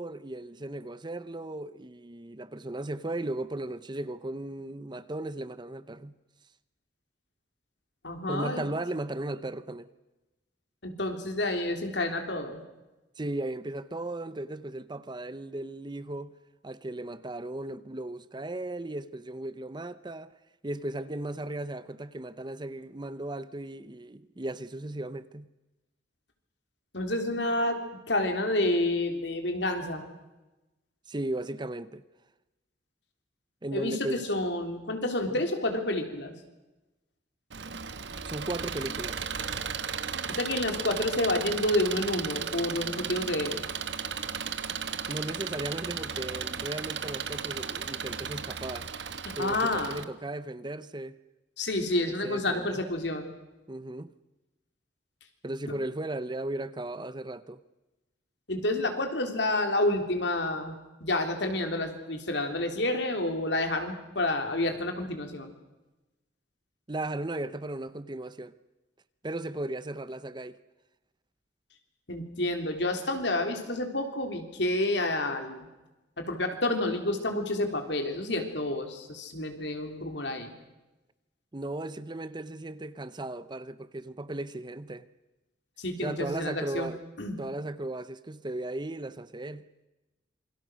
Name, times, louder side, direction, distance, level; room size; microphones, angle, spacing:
voice 1, 0.0-6.1 8.3-9.9 13.2-16.3 16.6-20.3 20.6-25.5 31.1-32.0 33.6-34.2 35.3-35.4 38.2-39.2 45.1-48.9 49.4-51.2 52.1-52.8 53.7-54.1 55.4-57.6 66.9-68.6 69.2-70.6 81.5-85.1 86.0-87.0 87.4-89.6, right 1 dB, 25° right, 0.7 m, -36 dB
voice 2, 8.0-8.7 10.8-12.6 26.9-27.8 28.1-30.0 33.7-36.3 40.3-43.6 49.2-50.0 51.6-53.3 58.5-65.5 72.1-75.7 76.2-80.5 85.8-86.9 87.2-87.4, left 1 dB, 65° left, 3.8 m, -29 dB
Engine, 37.5-50.0, right 7 dB, 70° right, 1.3 m, -35 dB
27.5 x 23.5 x 6.4 m
head